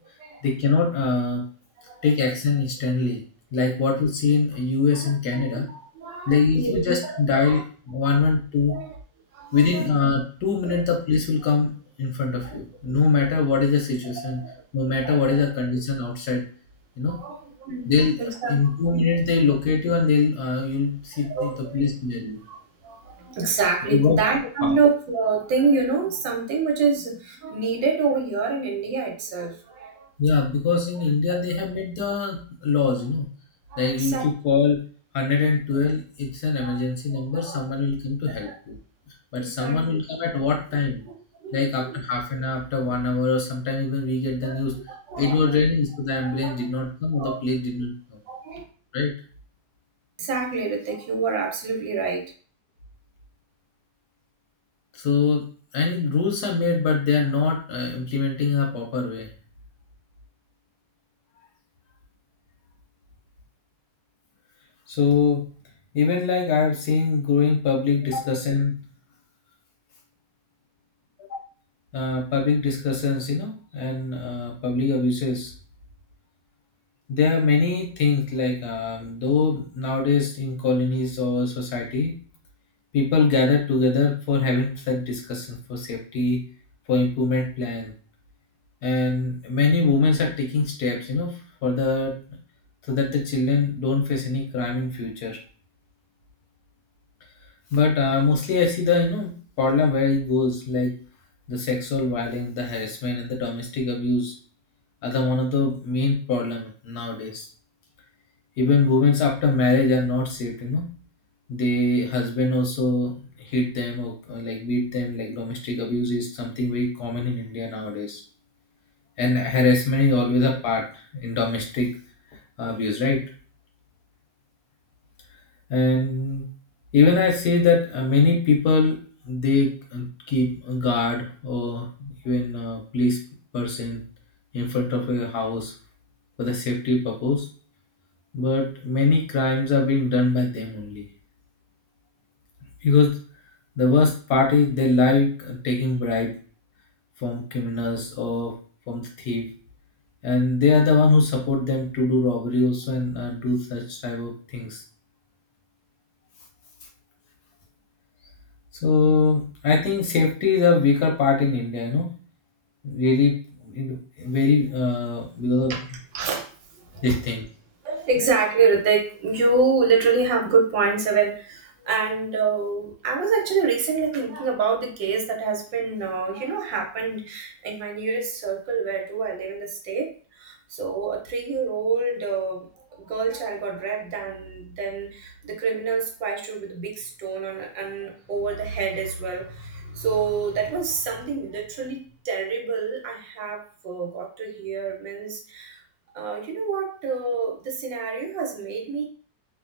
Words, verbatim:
They cannot uh, take action instantly like what we see in U S and Canada. Like if you just dial one one two, within uh, two minutes the police will come in front of you, no matter what is the situation, no matter what is the condition outside. You know, they'll in two minutes they locate you and they'll uh, you'll see the, the police near you. They Exactly. work That so kind fast. of uh, thing, you know, something which is needed over here in India itself. Yeah, because in India they have made the laws, you know, like if you Exactly. call one hundred twelve, it's an emergency number, someone will come to help you. But someone will Exactly. come at what time? Like after half an hour, after one hour, or sometimes even we get the news it was raining, so the ambulance did not come or the police did not come, right? Exactly, Ritik. You were absolutely right. So, and rules are made, but they are not uh, implementing in a proper way. So, even like I have seen growing public discussion uh, public discussions, you know, and uh, public abuses. There are many things like um, though nowadays in colonies or society, people gather together for having such discussion for safety, for improvement plan, and many women are taking steps, you know, for the so that the children don't face any crime in future. But uh, mostly I see the you know problem where it goes like the sexual violence, the harassment, and the domestic abuse are the one of the main problem nowadays. Even women after marriage are not safe, you know. The husband also hit them or uh, like beat them. Like domestic abuse is something very common in India nowadays, and harassment is always a part in domestic abuse, right? And even I say that uh, many people they uh, keep a guard or even a police person in front of a house for the safety purpose, but many crimes are being done by them only because the worst part is they like taking bribe from criminals or from the thief, and they are the one who support them to do robbery also and uh, do such type of things. So I think safety is a weaker part in India, you know, really you know, very uh, because of this thing. Exactly, Ritik. You literally have good points, Evan. And uh, I was actually recently thinking about the case that has been, uh, you know, happened in my nearest circle where too I live in the state. So a three-year-old uh, girl child got raped, and then the criminals splashed her with a big stone on and over the head as well. So that was something literally terrible. I have uh, got to hear means uh, you know what? Uh, the scenario has made me.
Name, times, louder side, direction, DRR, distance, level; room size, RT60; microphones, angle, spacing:
voice 1, 0.4-1.4 2.0-3.2 3.5-5.7 6.3-8.8 9.5-11.7 12.0-14.4 14.7-16.4 17.0-17.2 17.9-18.2 18.5-22.4 23.9-24.2 24.6-24.8 30.2-32.4 32.6-33.2 33.8-34.8 35.1-38.7 39.3-41.0 41.5-44.8 45.2-47.9 48.9-49.1 54.9-55.4 55.7-59.3 64.9-65.4 65.9-68.7 71.9-75.5 77.1-82.1 82.9-86.4 86.9-87.9 88.8-92.2 92.9-95.4 97.7-99.3 99.6-100.9 101.5-104.3 105.0-107.5 108.6-110.9 111.5-113.1 113.4-118.2 119.2-121.9 122.6-123.2 125.7-126.5 126.9-129.0 129.2-133.2 133.5-134.0 134.5-135.7 136.4-137.4 138.3-141.0 142.8-143.2 143.8-146.3 147.2-148.5 148.9-149.5 150.2-154.8 158.8-162.1 162.8-163.3 163.6-165.7 167.0-167.4, left 4 dB, 70° left, 1 dB, 1.0 m, -23 dB
voice 2, 4.9-6.7 7.0-7.6 8.0-8.1 8.7-8.9 9.3-9.9 10.6-10.8 12.4-12.6 14.2-14.5 15.0-15.4 17.1-17.9 18.2-18.5 21.1-21.8 22.4-22.6 22.8-30.1 31.5-31.6 33.7-34.3 36.6-36.8 37.1-37.6 38.3-38.6 39.4-40.0 41.0-41.1 41.4-42.0 44.4-44.6 44.9-45.6 46.2-46.6 47.1-47.4 48.3-48.6 50.2-52.2 166.1-167.2 167.8-195.8 196.1-199.0, right 5 dB, 80° right, 2 dB, 1.4 m, -26 dB
2.8 x 2.5 x 2.4 m, 0.41 s
omnidirectional pair, 1.9 m